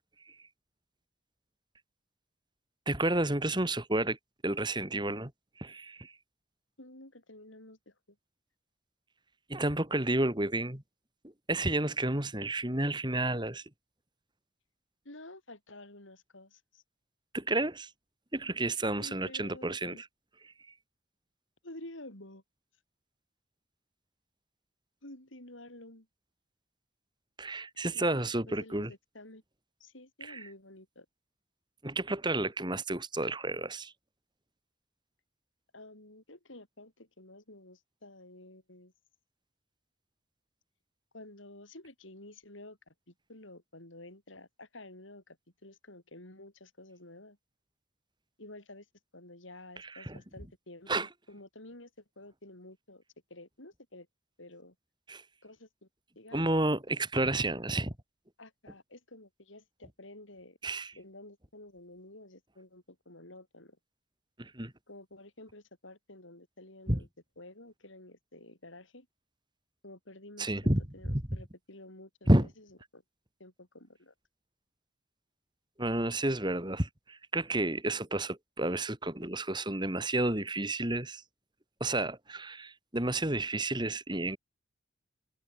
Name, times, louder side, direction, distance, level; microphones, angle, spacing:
voice 1, 2.9-4.2 4.4-5.3 5.6-6.1 9.5-10.8 11.5-13.7 17.3-17.9 18.3-20.0 27.4-28.9 30.2-30.5 31.8-33.9 49.8-50.2 50.9-51.1 55.1-55.2 56.3-57.9 60.6-60.9 64.4-64.7 66.9-67.0 70.4-71.2 72.3-72.5 75.8-81.2 81.8-84.4, right 1 dB, 20° right, 3.2 m, -31 dB
voice 2, 6.8-8.2 15.0-16.8 19.0-20.0 21.6-22.4 25.0-26.1 27.9-29.4 29.8-31.1 35.7-38.9 41.1-47.4 48.4-48.9 49.1-51.9 52.2-53.0 53.3-54.1 54.4-54.7 55.4-55.9 56.1-56.4 58.4-60.6 60.9-63.8 64.9-67.1 67.4-69.1 69.8-72.7 72.9-73.0 73.4-74.1, left 1 dB, 75° left, 8.0 m, -51 dB
head